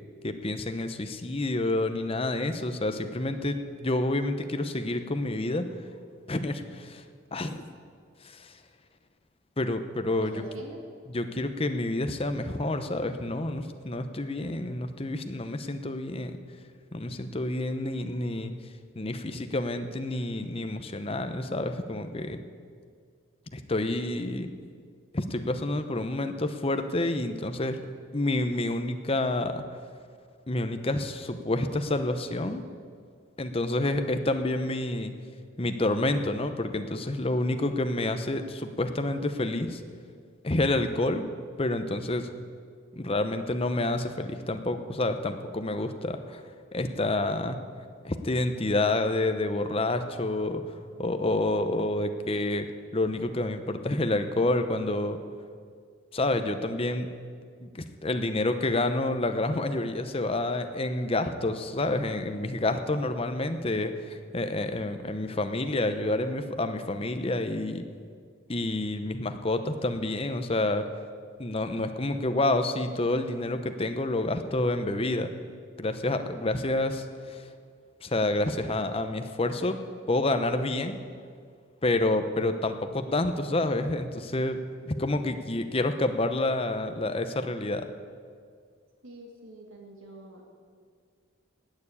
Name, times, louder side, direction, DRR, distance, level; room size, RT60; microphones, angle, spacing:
voice 1, 0.2-5.7 6.3-7.0 7.3-7.6 8.2-8.5 9.6-10.4 11.1-16.4 16.9-18.5 18.9-22.4 23.5-24.5 25.1-27.8 28.1-29.6 30.5-32.6 33.4-35.1 35.6-39.8 40.4-41.2 41.6-42.3 42.9-46.4 46.7-47.6 48.0-50.6 51.0-52.7 52.9-55.2 56.1-57.1 57.6-67.8 68.5-70.8 71.4-75.3 75.8-77.5 78.0-79.8 80.1-81.0 81.8-84.6 84.8-87.8, left 2 dB, 30° left, 8 dB, 0.8 m, -28 dB
voice 2, 10.2-10.8 89.0-90.4, right 1 dB, 80° right, 0 dB, 1.8 m, -45 dB
18.5 x 7.1 x 8.4 m, 2.1 s
head